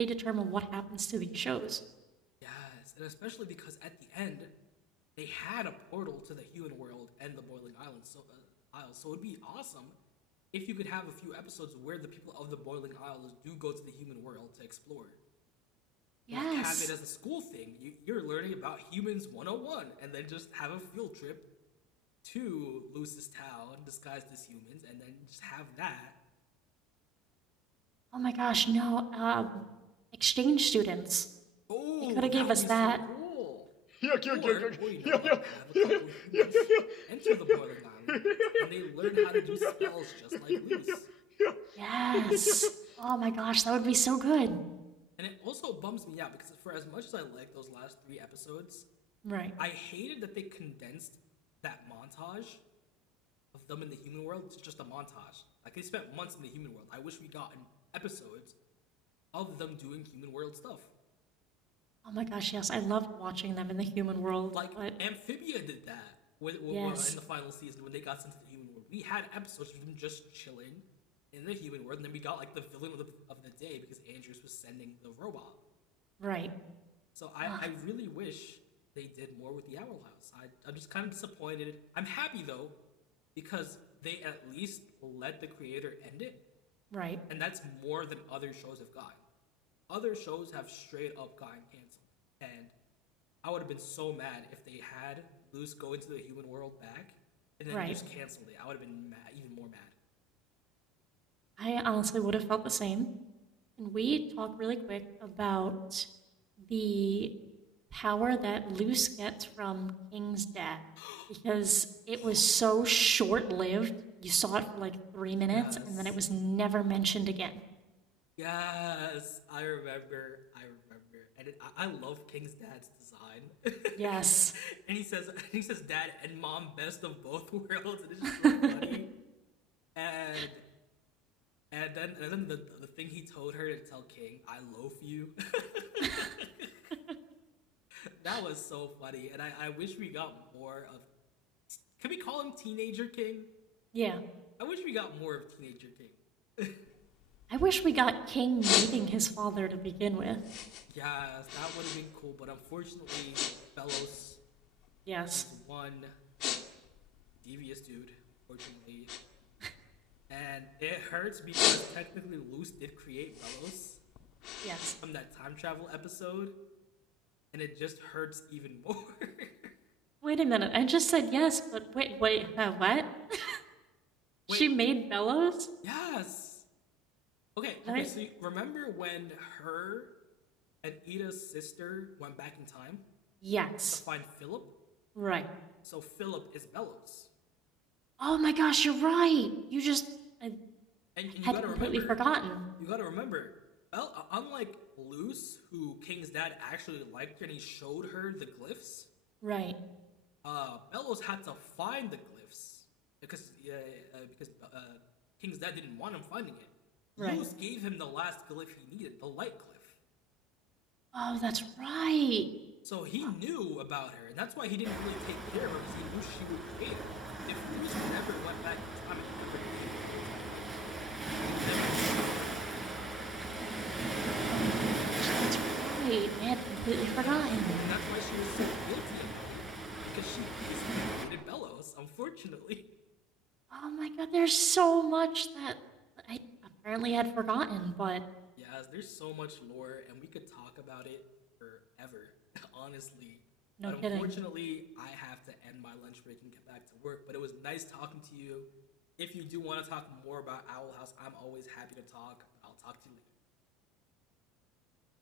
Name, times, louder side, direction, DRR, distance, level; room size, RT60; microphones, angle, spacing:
voice 1, 0.0-1.8 16.3-16.8 28.1-29.5 30.2-31.3 32.2-33.0 41.8-42.7 43.0-44.6 49.2-49.5 62.0-64.9 66.7-67.1 76.2-76.5 77.4-77.6 86.9-87.2 97.7-97.9 101.6-103.1 103.8-106.1 106.7-107.3 107.9-110.8 111.4-113.9 114.2-117.6 124.0-124.5 128.2-128.7 130.3-130.5 136.0-136.3 138.3-138.4 143.9-144.2 147.5-150.4 155.1-155.4 159.6-159.7 164.6-164.9 170.2-173.0 173.3-173.6 174.5-175.7 177.9-178.1 183.4-184.0 185.2-185.4 188.2-190.0 190.4-190.6 191.4-191.5 191.8-192.6 199.4-199.7 207.2-207.4 211.1-212.5 224.4-224.8 225.2-227.8 233.7-235.7 236.3-236.4 236.8-238.2 243.8-244.3, right 6 dB, 30° right, 5 dB, 2.6 m, -31 dB
voice 2, 2.4-4.5 5.2-10.0 10.5-15.1 16.3-21.4 22.2-26.1 31.7-33.7 34.3-36.7 37.1-38.2 38.6-41.1 45.2-48.8 49.6-51.1 51.6-52.6 53.5-57.7 57.9-58.5 59.3-60.9 64.5-66.1 66.4-70.8 71.3-75.5 77.2-78.6 78.9-82.7 83.4-86.3 87.3-89.2 89.9-91.9 92.4-92.7 93.4-95.3 95.5-97.1 97.6-99.9 111.0-111.4 112.1-112.4 115.5-116.1 118.4-129.1 129.9-130.6 131.7-137.0 137.9-141.0 142.0-143.5 144.6-146.1 146.6-146.8 150.9-153.5 153.8-154.4 155.3-156.2 157.4-158.2 158.5-159.1 160.3-164.0 165.0-166.5 167.5-169.7 174.5-174.7 175.8-176.6 177.6-180.1 180.8-183.0 184.1-184.6 185.8-187.3 191.2-192.2 192.8-193.5 193.9-199.1 200.4-202.8 203.2-205.0 205.4-206.7 207.2-209.9 212.8-217.1 217.5-221.0 221.5-222.5 227.1-227.5 227.8-229.7 230.0-232.8 238.6-241.2 241.6-243.4 243.8-248.7 249.2-252.4 252.6-253.2, left 12 dB, 85° left, 9 dB, 1.7 m, -42 dB
sound 1, 34.0-34.8 35.1-36.8 37.2-37.6 38.1-38.7 39.0-39.9 40.3-41.0 41.4-41.5 42.1-42.7 43.1-43.2, left 8 dB, 35° left, 1.0 m, -28 dB
sound 2, 146.9-148.0 148.4-149.4 149.8-152.0 152.3-154.3 154.6-155.0 155.6-155.8 156.1-156.6 156.9-158.1 158.6-160.9 161.3-162.3 162.7-165.9, left 11 dB, 55° left, 2.5 m, -35 dB
Waves surf, 214.8-231.3, right 2 dB, 5° right, 7.2 m, -37 dB
26.5 x 23.0 x 9.6 m, 1.0 s
cardioid pair, 145°, 0 cm